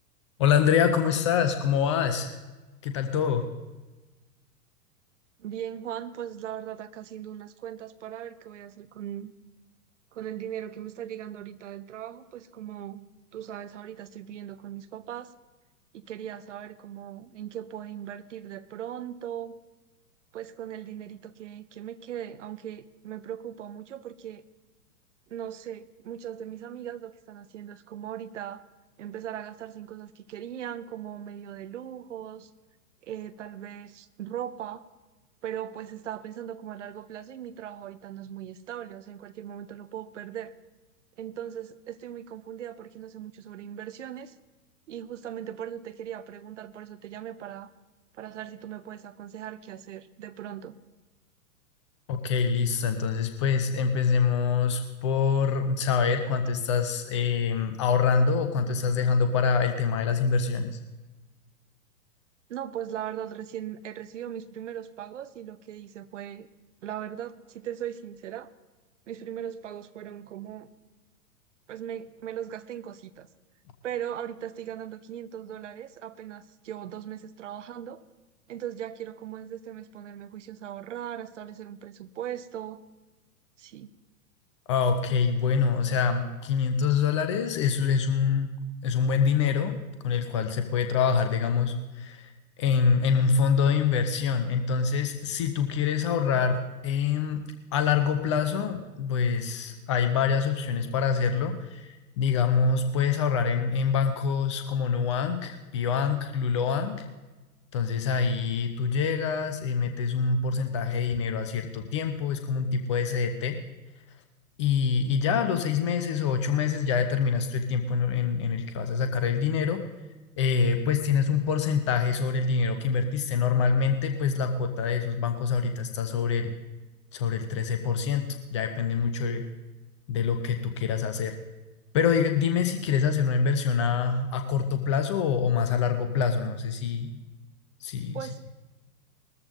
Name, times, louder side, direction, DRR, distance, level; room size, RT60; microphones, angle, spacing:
voice 1, 0.4-2.4 2.8-3.5 52.1-60.8 84.7-88.5 88.8-89.8 90.0-92.3 92.6-97.4 97.7-107.0 107.7-113.6 114.6-119.8 120.4-126.5 127.1-129.4 130.1-131.3 131.9-137.1 137.8-138.3, left 6 dB, 20° left, 6 dB, 0.5 m, -25 dB
voice 2, 5.4-9.3 10.1-13.1 13.3-15.3 15.9-19.6 20.3-24.4 25.3-28.6 29.0-32.5 33.0-34.9 35.4-40.5 41.2-44.4 44.9-47.7 48.2-50.8 62.5-66.5 66.8-68.5 69.1-70.7 71.7-73.3 73.8-78.0 78.5-82.8 83.6-83.9 138.1-138.5, right 10 dB, 50° right, 12 dB, 0.8 m, -39 dB
20.5 x 13.5 x 2.7 m, 1.2 s
figure-of-eight pair, 105°, 47 cm